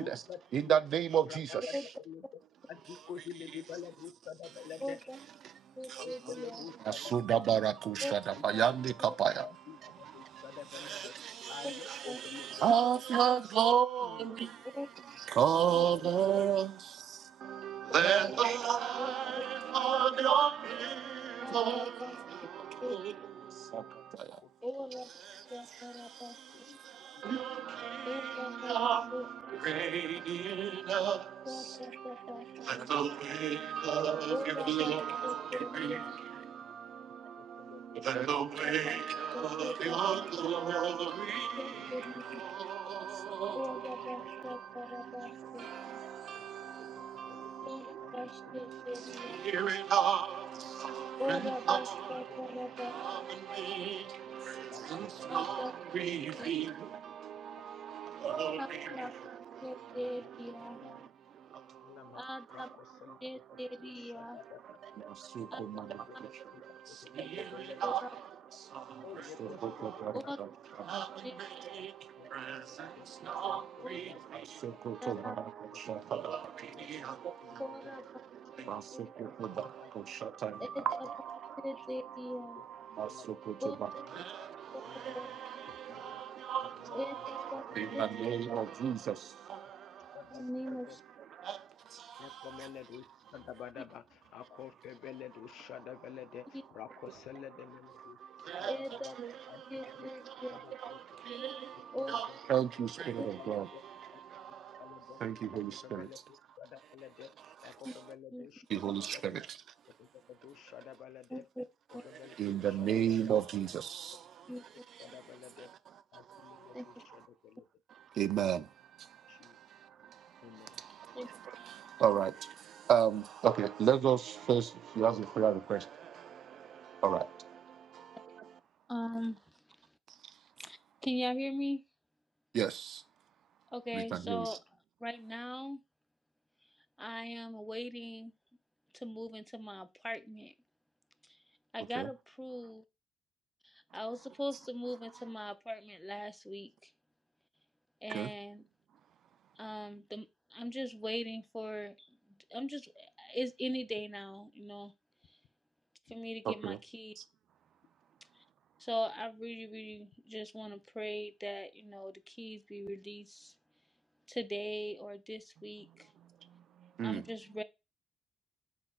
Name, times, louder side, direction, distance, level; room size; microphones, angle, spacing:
voice 1, 0.0-0.4 0.7-0.8 1.3-1.4 1.7-1.8 2.1-2.2 2.7-5.0 6.0-6.7 7.9-8.1 8.3-8.4 9.7-11.1 11.5-12.5 14.0-14.3 15.9-16.1 24.4-24.5 26.7-26.8 33.5-33.6 34.6-34.8 37.4-38.0 38.3-38.6 41.8-41.9 42.3-42.4 44.2-44.6 46.3-46.4 46.9-47.0 47.3-47.7 48.0-48.1 52.3-52.4 54.7-55.3 55.9-56.2 58.3-58.6 58.9-59.1 60.0-60.1 60.8-61.0 61.8-62.2 62.5-62.6 63.0-63.2 63.8-64.6 65.6-66.2 66.5-66.6 66.9-68.0 69.0-70.3 71.8-71.9 72.2-73.1 73.4-73.6 73.9-74.2 75.1-75.2 76.7-76.9 77.4-77.6 78.6-78.7 79.5-79.9 80.8-80.9 82.4-82.6 83.1-83.2 84.1-84.2 84.9-85.2 85.9-86.2 86.8-87.1 87.7-88.0 88.5-88.6 90.1-90.5 90.9-91.0 92.2-93.0 93.3-98.2 98.6-98.7 99.0-99.1 99.5-99.6 100.0-100.1 100.5-101.0 102.1-102.2 103.4-103.8 104.8-105.2 105.5-106.2 106.6-107.3 107.6-109.4 110.0-111.4 112.0-113.3 115.0-115.7 116.1-116.8 117.1-117.6 119.3-119.6 120.4-120.8, left 10 dB, 80° left, 0.3 m, -50 dB
voice 2, 0.5-1.8 2.9-3.0 5.9-6.1 6.5-14.7 15.2-24.4 25.3-60.0 60.6-61.1 61.3-62.7 64.6-70.5 70.8-77.6 78.2-81.7 82.1-82.2 82.5-90.4 91.3-92.7 98.0-98.8 99.2-106.1 107.4-107.9 108.7-109.6 112.4-114.5 115.1-115.3 115.6-116.7 118.0-118.7 119.0-128.5 132.5-133.0 133.9-134.5 142.0-142.1 148.1-148.3 156.5-156.8 157.2-157.3 167.0-167.2, right 9 dB, 65° right, 0.3 m, -35 dB
voice 3, 4.8-5.2 5.8-6.7 8.0-8.1 8.5-8.6 12.1-12.2 14.7-14.9 15.7-15.9 17.9-18.1 19.0-19.1 21.4-22.2 22.8-23.0 24.6-25.1 25.5-26.4 28.0-28.8 29.1-29.3 30.2-30.3 31.5-32.4 32.7-32.9 34.3-35.0 35.2-36.2 38.6-39.0 39.3-40.3 41.6-42.4 43.5-45.7 47.7-49.4 51.2-52.9 55.3-55.7 56.4-56.5 58.6-58.7 58.9-59.1 59.6-60.8 62.1-62.7 63.2-64.4 65.5-65.6 67.8-68.1 70.1-70.4 71.2-71.4 73.8-74.0 75.0-75.4 77.6-78.0 78.9-79.1 80.6-81.1 81.6-82.6 83.6-83.8 84.7-84.8 85.1-85.3 86.9-87.6 87.9-88.0 90.3-91.0 96.5-96.6 98.6-99.2 99.7-100.6 101.9-102.2 103.2-103.3 107.8-108.0 108.3-108.5 111.3-111.7 111.9-112.0 114.5-114.8 116.7-116.9 121.1-121.3 128.9-129.4 130.6-131.8 133.7-134.6 135.0-135.8 137.0-138.3 138.9-140.5 141.2-141.4 141.7-142.8 143.6-146.9 148.0-148.7 149.6-152.1 152.5-154.9 156.1-157.1 158.8-163.5 164.3-166.1 167.0-167.6, equal, ahead, 0.4 m, -41 dB
3.9 x 3.8 x 2.3 m
cardioid pair, 90°, 0 cm